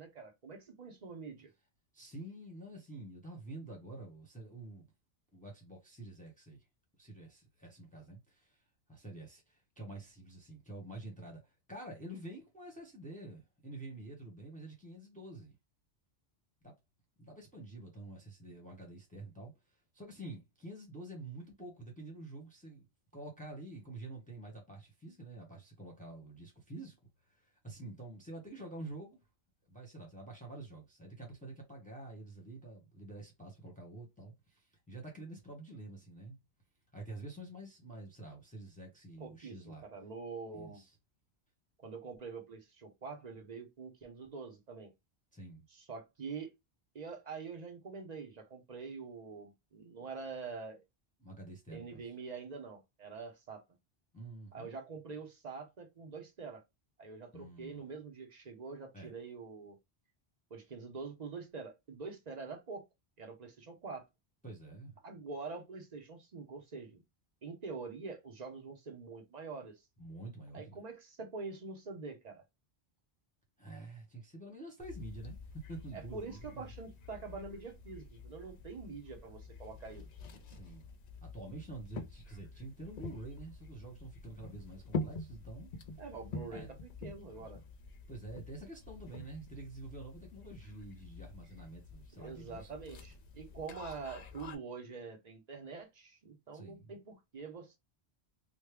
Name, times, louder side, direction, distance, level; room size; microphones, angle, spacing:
voice 1, 0.0-1.5 39.2-40.8 41.8-44.9 45.7-46.5 46.9-50.8 51.7-53.6 54.5-56.6 57.0-59.8 60.5-62.8 63.2-64.1 65.0-67.0 67.4-69.9 70.5-72.4 75.9-80.0 86.0-87.6 92.1-97.8, right 4 dB, 40° right, 0.9 m, -45 dB
voice 2, 1.9-4.9 5.3-6.6 7.0-8.6 8.9-15.6 16.6-16.7 17.2-22.8 23.1-26.9 27.2-29.2 29.7-36.4 36.9-39.8 40.5-40.9 45.3-45.6 51.2-52.0 54.1-54.7 57.3-57.9 58.9-59.1 64.4-65.0 70.0-70.8 73.6-76.7 80.5-80.9 81.2-85.7 86.5-86.7 88.1-92.7 96.5-96.9, right 2 dB, 10° left, 1.0 m, -48 dB
sound 1, 74.8-94.5, left 3 dB, 50° left, 0.5 m, -47 dB
3.1 x 2.2 x 3.2 m
omnidirectional pair, 1.1 m